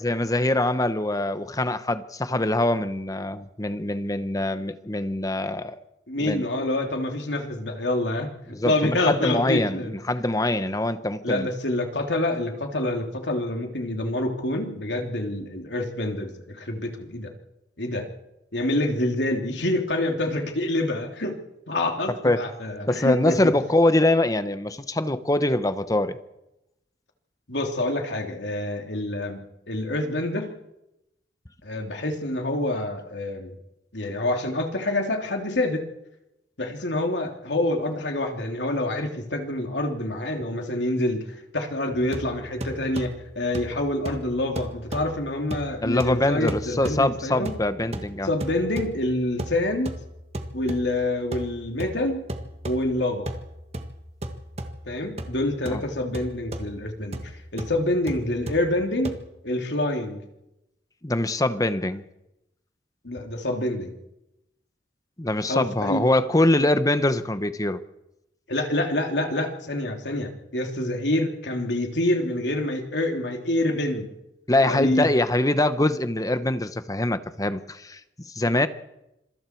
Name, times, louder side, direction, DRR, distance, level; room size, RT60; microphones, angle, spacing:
voice 1, 0.0-5.8 6.2-6.4 8.5-11.5 22.2-22.5 22.9-26.2 45.8-48.3 55.7-55.8 61.0-62.0 65.2-67.8 74.5-78.0 78.3-78.7, left 1 dB, 20° left, 11 dB, 1.0 m, -23 dB
voice 2, 6.1-8.3 8.6-9.9 11.2-17.3 17.8-18.1 18.5-21.4 21.7-23.5 27.5-29.4 29.7-30.5 31.6-33.6 33.9-35.8 36.6-41.2 41.5-47.5 48.2-49.9 50.5-52.3 52.7-53.3 54.9-59.1 59.4-60.2 63.0-63.9 65.5-66.1 68.5-74.1 74.7-75.1, left 1 dB, 80° left, 3 dB, 3.2 m, -27 dB
sound 1, 41.9-59.1, right 1 dB, 35° right, 1.8 m, -37 dB
26.5 x 23.5 x 4.6 m, 0.89 s
head